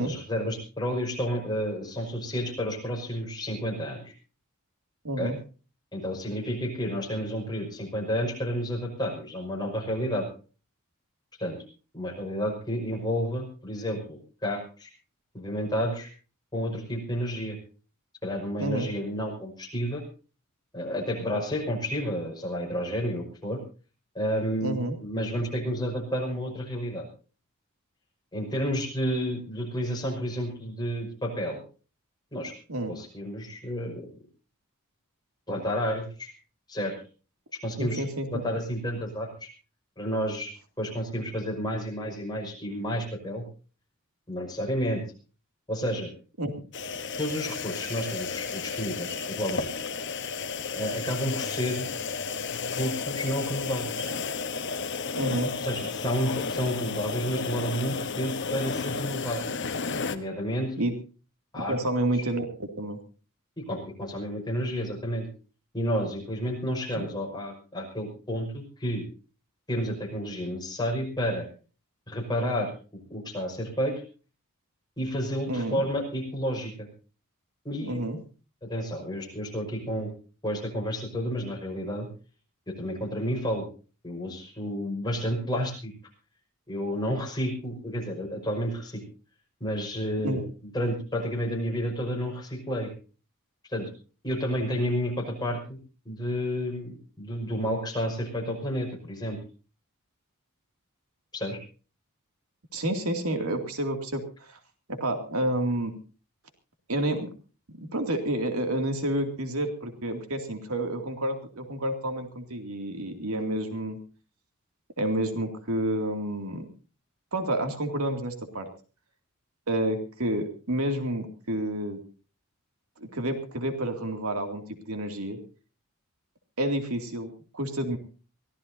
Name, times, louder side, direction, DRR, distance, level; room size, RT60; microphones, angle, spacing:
voice 1, 0.0-4.0 5.2-5.3 5.9-10.3 11.4-11.6 11.9-14.9 15.3-16.1 16.5-17.6 18.2-20.0 20.7-23.6 24.1-27.1 28.3-31.6 32.3-32.5 32.9-34.1 35.5-36.3 36.7-36.9 37.6-38.0 38.3-39.5 40.0-40.5 40.8-43.4 44.3-45.0 45.7-46.1 47.2-49.7 50.7-51.9 52.8-54.1 55.6-59.5 60.1-60.9 61.5-61.8 62.1-62.2 63.6-65.3 65.7-69.0 69.7-71.4 72.1-72.7 73.1-74.0 75.0-76.9 77.6-78.0 78.6-80.1 80.4-82.1 82.7-83.6 84.0-85.9 86.7-89.0 89.6-90.4 90.7-92.9 93.7-93.9 94.2-95.8 96.0-99.4 101.3-101.6, equal, 20° left, 0 dB, 5.7 m, -31 dB
voice 2, 5.0-5.4 18.6-18.9 24.6-25.0 32.7-32.9 37.8-38.3 46.4-46.5 55.1-55.5 60.8-61.0 61.6-63.0 66.9-67.1 75.5-75.8 77.8-78.2 90.2-90.4 102.7-104.6 104.9-105.9 106.9-107.3 107.7-114.0 115.0-116.7 117.3-118.7 119.7-122.0 123.0-125.4 126.6-128.0, right 1 dB, 85° right, 5 dB, 2.6 m, -29 dB
sound 1, 46.7-60.2, left 5 dB, 55° left, 1.2 m, -33 dB
24.0 x 16.5 x 2.8 m, 0.36 s
head